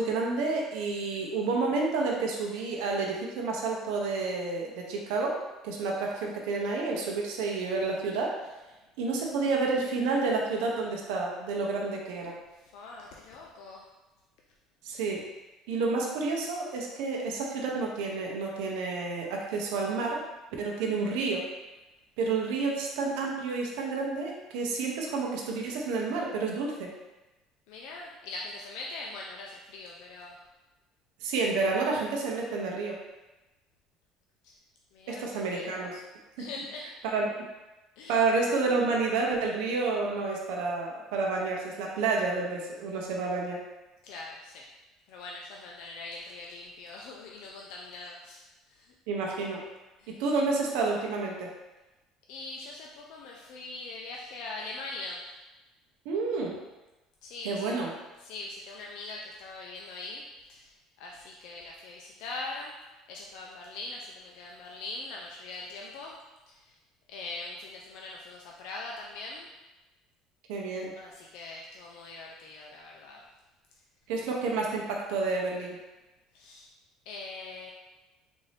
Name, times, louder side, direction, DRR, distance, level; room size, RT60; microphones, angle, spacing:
voice 1, 0.0-5.4 5.6-8.4 9.0-12.3 14.8-15.2 15.7-20.2 20.6-21.4 22.2-26.9 31.2-33.0 35.1-36.0 36.4-36.5 37.0-37.4 38.1-43.6 49.1-49.6 50.1-51.5 56.0-56.6 57.4-57.9 70.5-70.9 74.1-75.8, right 3 dB, 85° right, -1 dB, 0.7 m, -29 dB
voice 2, 12.7-13.9 27.7-30.4 34.4-34.5 34.9-35.8 36.4-36.9 38.0-38.2 44.0-44.7 45.1-48.9 50.0-50.2 52.3-55.2 57.2-57.7 58.2-60.2 60.5-62.7 63.1-66.1 66.5-66.7 67.1-69.5 71.0-73.2 76.3-76.7 77.1-77.7, left 3 dB, 75° left, -2 dB, 0.4 m, -42 dB
4.0 x 2.6 x 3.2 m, 1.1 s
cardioid pair, 145°, 0 cm